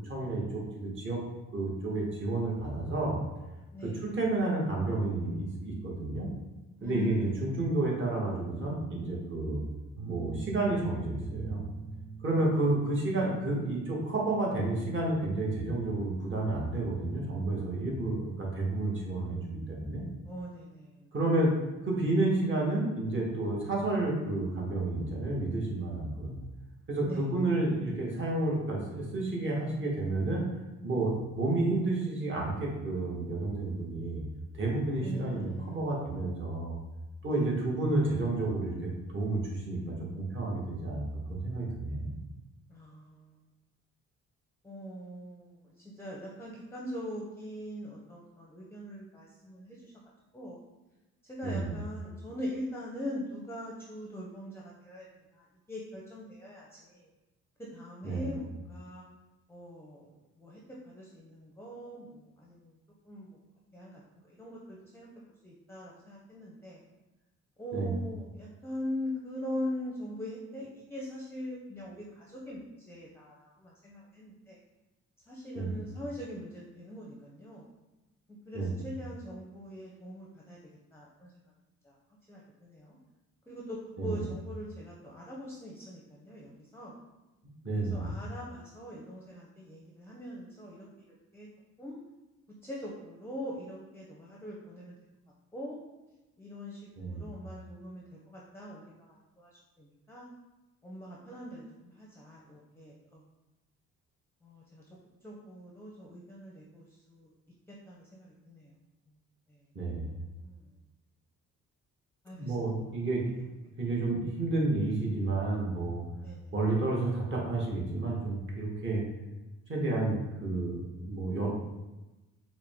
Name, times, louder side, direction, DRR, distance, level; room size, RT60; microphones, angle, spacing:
voice 1, 0.1-1.2 1.5-3.2 3.8-6.3 6.8-9.6 10.0-11.6 12.2-20.0 21.1-21.5 21.8-26.3 26.9-30.4 30.8-34.2 34.5-36.8 37.2-42.1 51.4-51.7 58.0-58.3 67.7-67.9 75.5-75.7 78.5-78.7 84.0-84.2 87.6-88.1 97.0-97.2 109.7-110.1 112.3-113.2 113.8-116.0 116.5-119.0 119.7-121.5, right 2 dB, 40° right, -3 dB, 1.3 m, -30 dB
voice 2, 3.7-4.0 6.8-7.6 12.4-12.7 20.3-21.1 27.0-27.3 35.0-35.9 37.2-37.5 42.7-43.4 44.6-49.9 50.3-50.6 51.3-55.1 55.3-57.1 57.6-59.0 59.5-62.8 63.0-63.4 63.7-65.1 65.4-66.8 67.6-72.6 72.9-74.6 75.3-77.7 78.3-80.6 80.9-81.3 81.8-81.9 82.3-83.0 83.5-86.9 87.7-90.9 91.3-91.5 91.8-92.0 92.6-94.9 95.5-95.8 96.4-98.0 98.3-100.3 100.8-103.2 104.4-104.8 105.2-107.3 107.9-108.7 109.5-109.6 110.3-110.7 112.2-112.7 113.0-113.2 116.2-116.5, left 1 dB, 10° left, -4 dB, 0.6 m, -42 dB
A Bar up, 10.0-17.2, right 6 dB, 85° right, 0.5 m, -46 dB
4.8 x 2.1 x 3.5 m, 1.0 s
cardioid pair, 90°, 30 cm